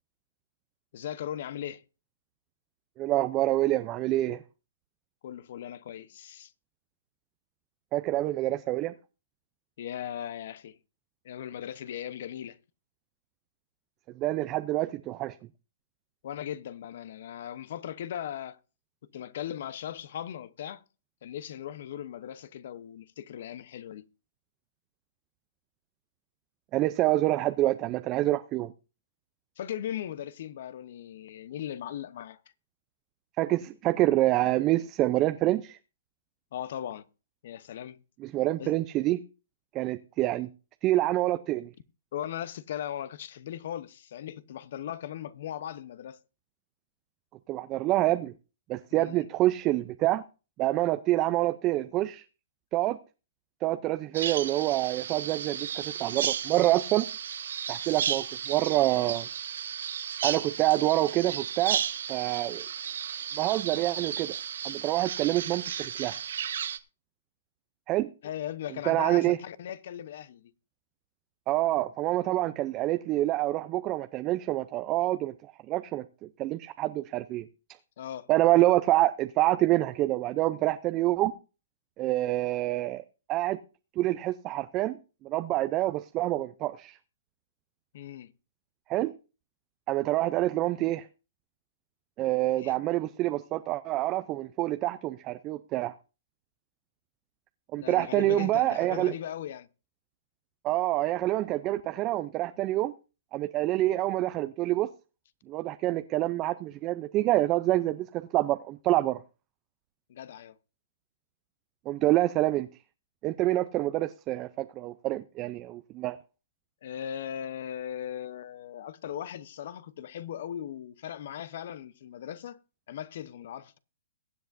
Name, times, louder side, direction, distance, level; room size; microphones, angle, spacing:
voice 1, 0.9-1.8 5.2-6.5 9.8-10.8 11.2-12.6 16.2-18.6 19.1-20.8 21.2-24.1 29.6-32.4 36.5-37.1 37.4-38.0 38.6-38.8 42.1-46.2 48.9-49.3 58.9-59.1 68.2-70.5 78.0-78.3 87.9-88.3 92.6-92.8 97.8-99.7 110.1-110.6 116.8-122.6 122.9-123.8, left 10 dB, 60° left, 0.8 m, -38 dB
voice 2, 3.0-4.4 7.9-8.9 14.2-15.4 26.7-28.7 33.4-35.8 38.2-39.2 39.7-40.5 40.8-41.7 47.5-48.3 48.7-50.2 50.6-52.2 52.7-53.0 53.6-57.1 57.7-59.3 60.2-61.8 62.1-62.6 63.3-64.4 64.6-66.1 67.9-68.1 68.8-69.4 71.5-75.3 75.7-77.5 78.3-81.3 82.0-83.0 83.3-83.6 84.0-87.0 88.9-89.1 89.9-91.1 92.2-95.9 97.7-99.1 100.6-102.9 103.3-104.9 105.5-109.2 111.9-112.7 113.2-116.2, right 16 dB, 25° right, 0.5 m, -27 dB
Bird vocalization bird call bird song, 54.1-66.8, right 8 dB, 70° right, 1.0 m, -34 dB
22.0 x 8.1 x 2.6 m
hypercardioid pair, 150°, 0 cm